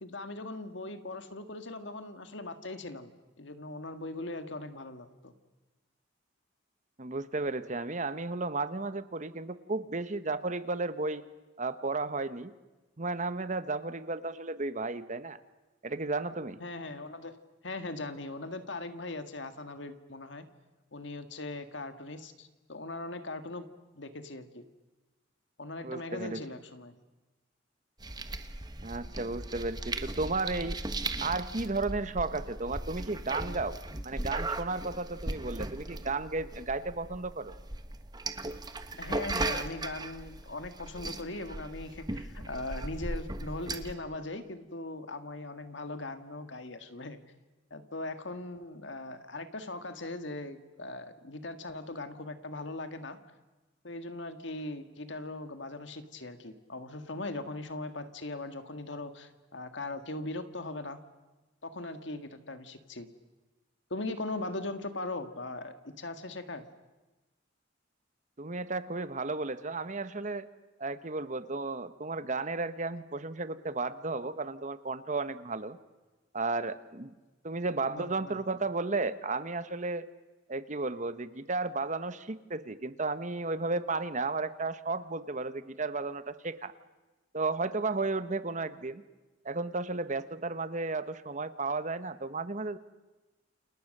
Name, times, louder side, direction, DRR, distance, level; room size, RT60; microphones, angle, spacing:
voice 1, 0.0-3.1 3.4-5.3 16.6-17.3 17.6-20.5 20.9-23.7 24.0-24.6 25.6-27.0 39.0-47.2 47.7-53.2 53.8-61.0 61.6-63.1 63.9-66.6 77.5-77.6 78.0-78.4, left 2 dB, 65° left, 8 dB, 1.9 m, -40 dB
voice 2, 7.0-11.2 11.6-12.5 13.0-15.4 15.8-16.6 25.8-26.4 28.8-30.8 31.2-33.8 34.0-37.5 68.4-70.5 70.8-75.8 76.3-77.1 77.4-80.1 80.5-86.7 87.3-89.0 89.4-92.8, right 3 dB, 40° right, 12 dB, 1.1 m, -33 dB
sound 1, 28.0-43.9, right 2 dB, 20° right, 1.3 m, -37 dB
29.5 x 28.5 x 6.7 m, 1.1 s
head